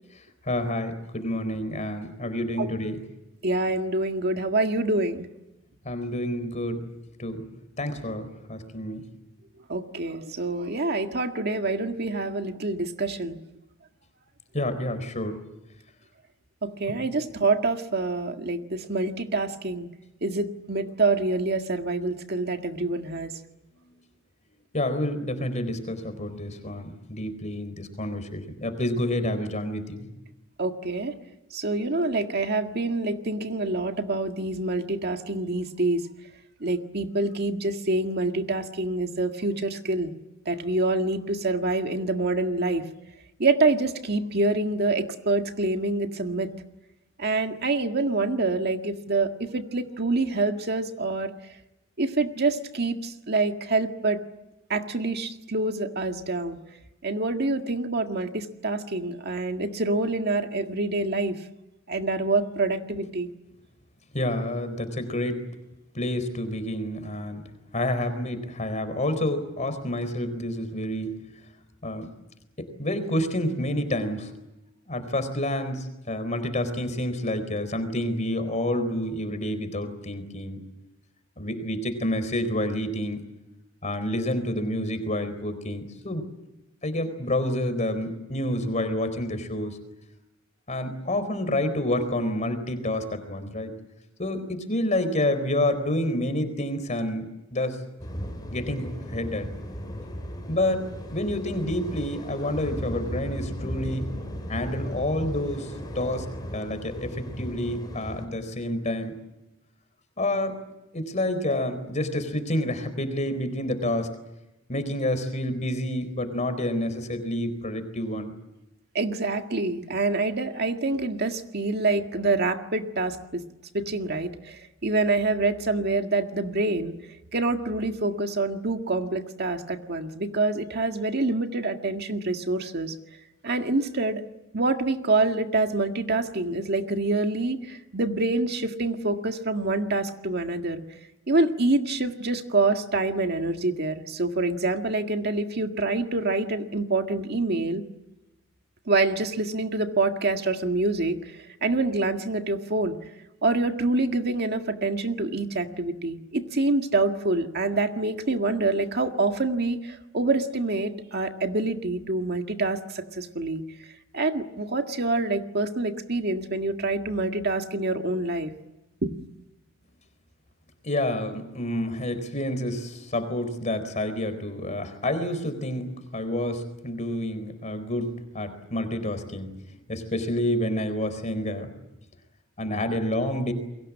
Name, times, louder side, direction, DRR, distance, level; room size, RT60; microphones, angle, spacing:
voice 1, 0.5-3.0 5.8-6.9 7.2-7.5 7.8-9.0 14.5-15.4 24.7-30.1 64.1-65.4 65.9-67.4 67.7-71.1 71.8-72.1 72.6-74.3 74.9-80.6 81.4-83.2 83.8-86.2 86.8-89.8 90.7-93.7 94.2-97.8 98.5-99.5 100.5-100.8 101.1-104.1 104.5-106.3 106.5-109.2 110.2-110.6 110.9-114.1 114.7-118.3 170.8-178.1 178.3-179.5 179.9-181.7 182.6-183.5, left 1 dB, 35° left, 10 dB, 4.3 m, -28 dB
voice 2, 3.4-5.3 9.7-13.4 16.6-19.9 20.2-23.4 30.6-31.2 31.5-36.0 36.6-40.1 40.5-42.8 43.4-46.5 47.2-51.3 52.0-54.2 54.7-56.6 57.0-61.4 61.9-63.3 119.0-123.4 123.7-126.9 127.3-132.9 133.4-134.2 134.5-140.8 141.3-147.8 148.9-151.2 151.6-153.0 153.4-163.6 164.1-168.5 169.0-169.1, right 2 dB, 55° right, 5 dB, 1.8 m, -26 dB
sound 1, 98.0-108.3, equal, 20° left, 5.9 m, -36 dB
29.5 x 22.5 x 7.4 m, 0.96 s
head